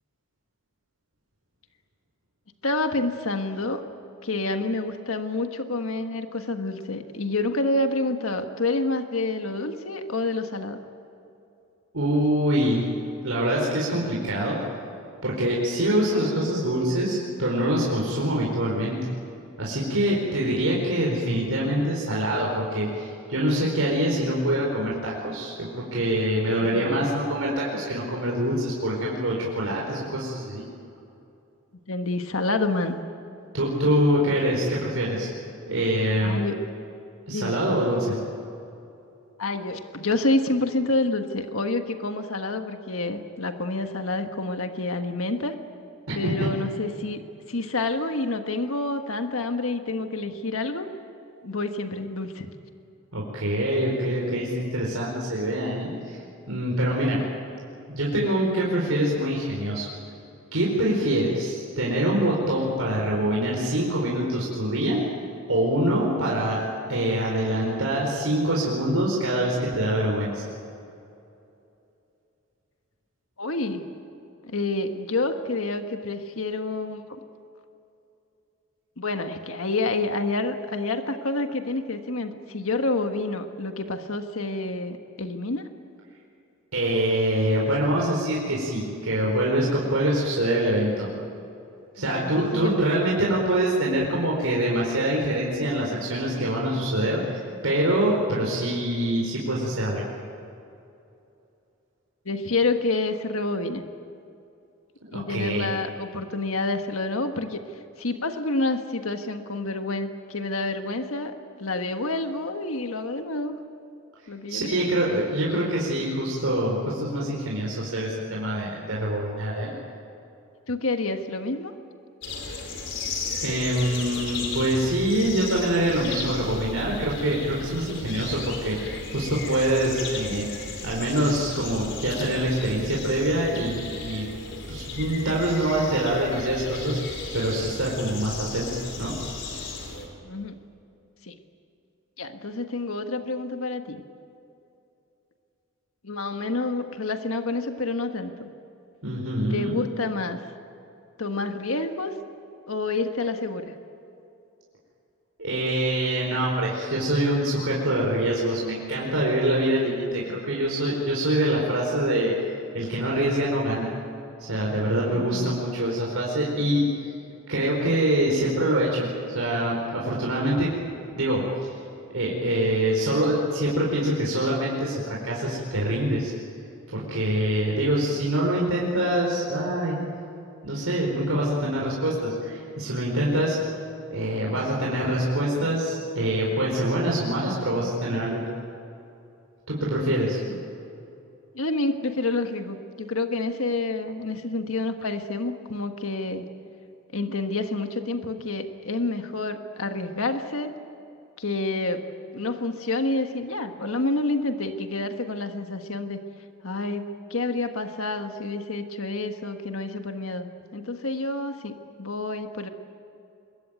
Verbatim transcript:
Estaba pensando que a mí me gusta mucho comer cosas dulces y yo nunca te había preguntado, ¿tú eres más de lo dulce o de lo salado? Uy, la verdad es que es complicado, porque sí me gustan las cosas dulces, pero no las consumo habitualmente. Así que te diría que definitivamente salado, porque yo no sé qué haría si no pudiera comer tacos. Yo creo que me dolería más no comer tacos que no comer dulces, por ejemplo, chocolates o cosas así. Entendí, salado, man. ¿Tú, tú qué eres? ¿Qué prefieres? Ah, Eh, yo, dime. ¿salado o dulce? Ah, yo, yo soy cien por ciento del dulce. Obvio que como salado porque la comida salada es como la que alimenta, pero no sé si, si salgo y no tengo tanta hambre y tengo que elegir algo, voy siempre dulce. Ok, ok, ok, está interesante esa idea, ¿eh? Mm, pero mira. Yo tengo un qué prefieres muy ingenioso. ¿Qué prefieres? ¿Tener un botón para rebobinar cinco minutos tu día o uno para eh, adelantar cinco segundos cada vez que te da vergüenza? Uy, eh, yo creo que prefiero. Bueno, es que ahí hay, hay, har- hay hartas cosas que tienes que decirme. Si yo rebobino, ¿lo que pasó se elimina? Eh, bueno, vamos a decir que sí, que vuelves, co- vuelve a suceder el evento. O sea, Ya, tú, entonces tú yo realmente no prefiero. puedes tener como que demasiada injerencia en las acciones que van a suceder, pero, pero sí, sí puedes hacer algo. Prefiero que se rebobine y Ok. tener la oportunidad de hacerlo de nuevo, porque si paso por una situación con vergüenza, que me da vergüenza, la devuelvo y lo hago de nuevo, lo que yo quiera. Sí, creo, yo creo que sí, justo, justo es más ingenioso hacer ese tema de, de rebobinar, ¿eh? ¿Tú qué harías? ¿Lo mismo? Em, pues sí, yo también haría lo mismo, rebobinar. Creo que, creo que es más ingenioso porque justo puedes, eh, al menos como ya tener la experiencia previa y, y, pues, mm, tal vez no alterar demasiadas cosas, pero sí estar como más atento, ¿no? Ujú. Sí. Ya, entonces tengo otra pregunta para ti. Más o menos relacionado con eso, pero no tanto. ¿Te Ujú. gusta más tomar riesgos o irte a la segura? Eh, no, hombre, yo soy un sujeto de riesgos, me encanta vivir la vida al límite, creo que yo soy, yo soy de la frase de el que no arriesga no gana, o sea, de verdad me gusta mucho esa frase y creo que siempre lo he hecho, o sea, afortunadamente, digo, eh, eh, solo, siempre pienso que solamente se fracasa si te rindes, porque digo, si no lo intentas, ay, no sé, nunca vas a tener respuestas. Y si lo intentas, eh, vas a tener respuestas, eh, pueden ser buenas o malas, pero vas a tener algo. ¿Tú qué prefieres? Sí. Yo también prefiero los riesgos. Yo creo que en ese, en ese sentido nos parecemos, como que entendí hace mucho tiempo que es mejor arriesgarse que no funcione y decir, ya, por lo menos lo intenté, que quedarse con la sensación de, ay, ¿qué habría pasado si hubiese hecho eso que no hice por miedo? Entonces yo sí, voy por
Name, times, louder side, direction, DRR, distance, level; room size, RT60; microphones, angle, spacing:
voice 1, 2.6-3.8 4.2-10.8 26.6-27.1 31.9-33.0 36.2-36.6 37.3-37.5 39.4-45.5 46.1-47.2 47.5-50.9 51.4-52.5 60.9-61.4 73.4-73.8 74.4-77.2 79.0-85.7 92.0-92.7 102.2-103.9 105.1-107.6 108.0-113.5 114.3-114.9 120.7-121.7 140.2-140.6 141.2-141.3 142.2-144.0 146.0-148.5 149.5-150.4 151.2-152.1 152.7-153.7 165.1-165.6 190.5-190.6 191.5-196.4 197.1-200.7 201.4-202.0 202.3-206.2 206.6-212.7, left 2 dB, 80° left, 6 dB, 1.5 m, -28 dB
voice 2, 11.9-12.8 13.2-14.6 15.2-19.0 19.6-30.6 33.5-35.3 35.7-36.4 37.3-38.2 46.1-46.2 53.1-56.2 56.5-57.2 57.9-59.9 60.5-65.0 65.5-66.6 66.9-70.4 86.7-91.1 91.9-97.3 97.6-100.0 105.1-105.7 114.5-119.7 123.4-130.5 130.8-134.2 134.7-139.1 149.0-149.8 155.4-162.3 162.7-163.9 164.4-166.8 167.5-169.1 169.3-170.7 171.1-171.7 172.1-176.3 176.9-180.0 180.6-183.6 184.1-188.4 189.7-190.4, right 1 dB, 85° right, -3 dB, 4.7 m, -25 dB
sound 1, 122.2-140.1, left 3 dB, 60° left, 4.7 m, -35 dB
25.5 x 22.0 x 9.2 m, 2.7 s
head